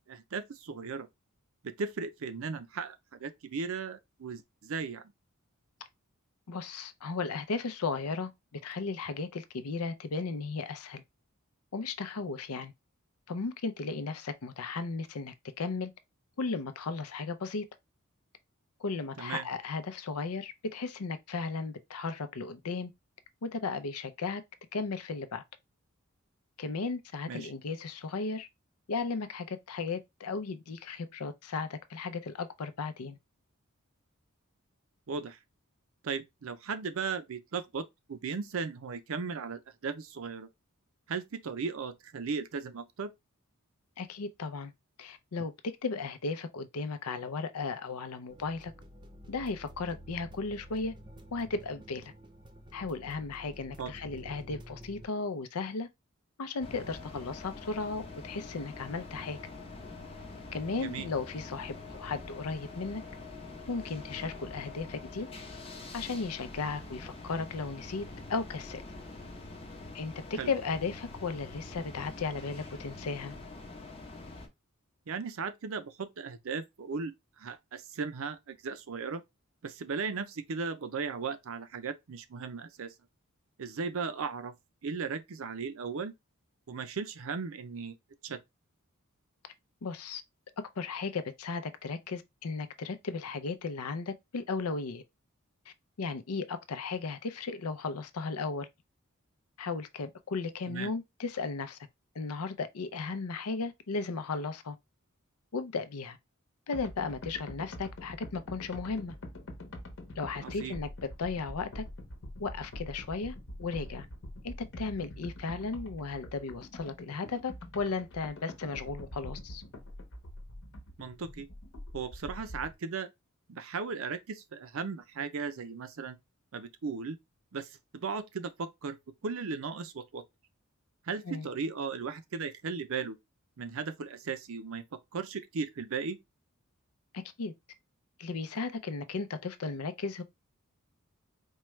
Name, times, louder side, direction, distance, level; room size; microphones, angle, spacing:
voice 1, 0.1-1.1 1.6-5.0 19.2-19.5 27.3-27.5 35.1-35.4 36.0-40.5 41.1-43.1 53.8-53.9 60.8-61.1 70.4-70.5 75.1-79.2 79.6-82.9 83.6-84.5 84.8-86.1 86.7-88.0 88.2-88.4 100.7-100.9 110.4-110.7 121.0-121.5 121.9-123.1 123.5-126.2 126.5-127.2 127.5-129.0 129.2-130.2 131.1-133.2 133.6-136.2, right 5 dB, 65° right, 0.5 m, -37 dB
voice 2, 6.5-8.3 8.6-11.0 11.7-12.7 13.3-15.9 16.4-17.6 18.8-22.9 23.4-24.4 24.7-25.4 26.6-28.5 28.9-33.2 44.0-44.7 45.0-45.5 45.8-48.7 49.3-50.9 51.3-52.1 52.7-55.9 56.4-59.4 60.5-63.0 63.7-65.3 65.9-68.0 68.3-68.8 69.9-73.4 89.8-90.2 90.8-95.0 95.7-98.7 99.6-101.8 102.1-104.8 105.5-106.2 106.7-109.1 110.2-110.9 111.2-111.8 112.4-114.1 114.4-119.6 131.3-131.5 137.1-137.5 138.2-140.2, left 4 dB, 85° left, 0.6 m, -35 dB
sound 1, 48.3-55.1, equal, 20° right, 0.6 m, -50 dB
sound 2, 56.6-74.5, left 3 dB, 25° left, 0.7 m, -45 dB
sound 3, 106.7-122.7, left 1 dB, 60° left, 0.9 m, -45 dB
4.5 x 2.3 x 3.1 m
head